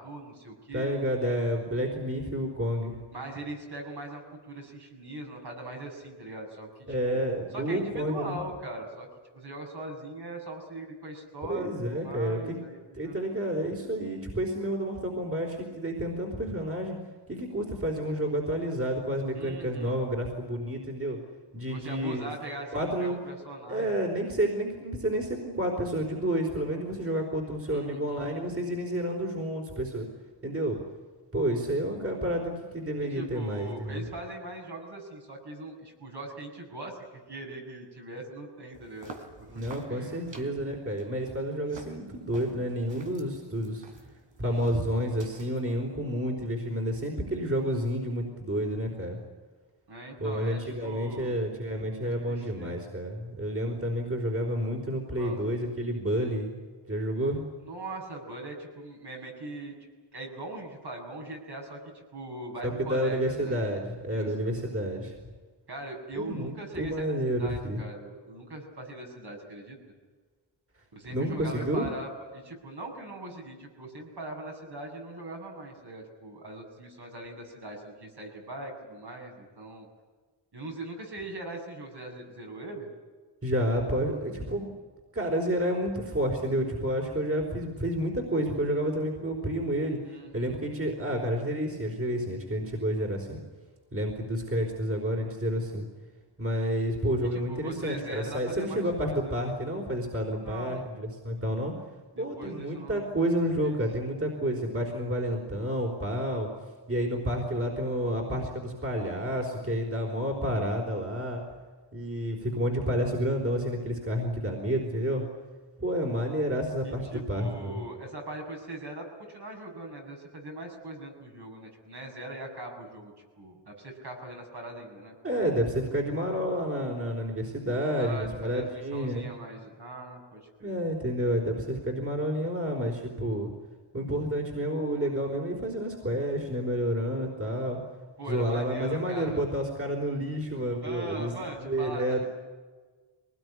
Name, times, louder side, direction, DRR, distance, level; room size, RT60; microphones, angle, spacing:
voice 1, 0.0-0.9 3.1-7.2 7.5-9.1 9.3-13.2 19.3-20.0 21.7-24.1 27.7-28.3 33.1-39.1 39.4-39.6 39.9-40.2 44.4-44.7 49.9-51.4 52.2-52.7 55.2-55.5 57.6-59.7 60.1-63.6 64.1-64.6 65.7-67.1 67.4-69.8 70.9-79.9 80.5-82.9 90.0-90.6 97.3-99.5 100.4-100.8 102.1-103.2 103.6-103.8 116.8-125.1 128.0-130.8 138.2-139.4 140.8-142.3, right 2 dB, 60° right, 1 dB, 6.9 m, -41 dB
voice 2, 0.7-3.0 6.9-8.4 11.4-12.6 12.9-17.0 17.3-21.2 21.5-22.3 22.7-23.1 23.7-30.1 30.4-30.8 31.3-34.0 39.5-43.8 44.4-49.2 50.2-56.5 56.9-57.4 62.6-65.2 66.1-67.8 71.1-71.9 83.4-84.7 85.1-90.0 90.3-93.4 93.9-95.9 96.4-101.7 102.2-106.5 106.9-111.4 111.9-115.2 115.8-117.8 125.2-129.3 130.6-133.5 133.9-137.8 138.3-141.3 141.6-142.2, equal, 30° right, 1 dB, 4.3 m, -30 dB
sound 1, 38.7-45.7, right 3 dB, 80° right, 3.4 m, -46 dB
23.5 x 19.5 x 9.8 m, 1.4 s
wide cardioid pair, 115°, 44 cm